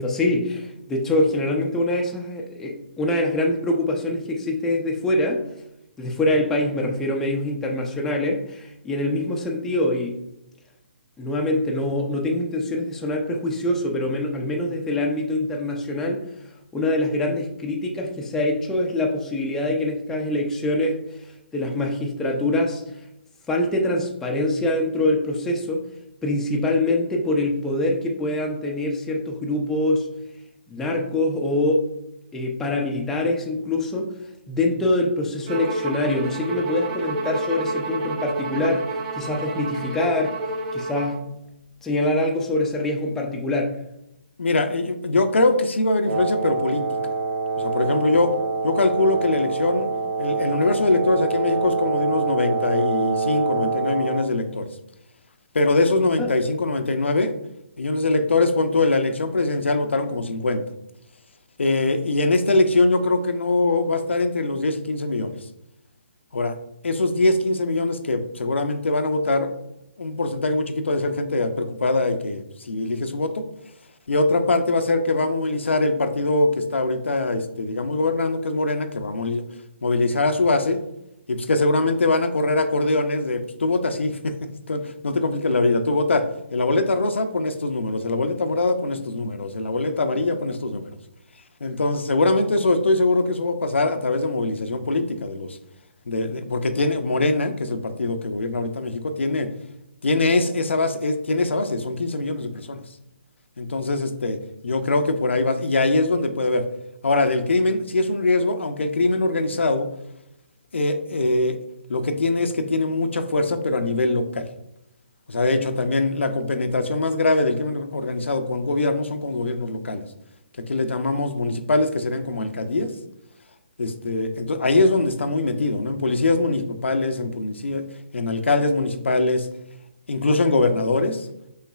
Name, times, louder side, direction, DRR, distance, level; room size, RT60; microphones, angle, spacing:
voice 1, 0.0-5.4 6.0-10.2 11.2-16.2 16.7-21.0 21.5-22.8 23.5-25.8 26.2-30.1 30.7-31.9 32.3-34.1 34.5-38.9 39.1-40.3 40.7-41.2 41.8-43.7 56.2-56.3, left 1 dB, 5° left, -1 dB, 0.4 m, -24 dB
Bowed string instrument, 35.5-41.2, right 2 dB, 30° right, 0.7 m, -29 dB
voice 2, 44.4-47.1 47.6-48.3 48.6-49.9 50.2-54.7 55.5-57.4 57.8-60.7 61.6-65.3 66.3-66.6 66.8-69.6 70.0-73.4 74.1-79.4 79.8-80.8 81.3-90.9 91.6-95.6 96.1-99.5 100.0-102.8 103.6-106.7 107.0-109.9 110.7-111.6 111.9-114.5 115.3-120.0 120.7-122.9 123.8-127.8 128.1-129.5 130.1-131.3, left 2 dB, 90° left, 8 dB, 0.5 m, -22 dB
Wind instrument woodwind instrument, 46.0-54.3, right 4 dB, 70° right, 0.7 m, -26 dB
5.6 x 3.1 x 2.3 m, 0.84 s
hypercardioid pair, 150°, 6 cm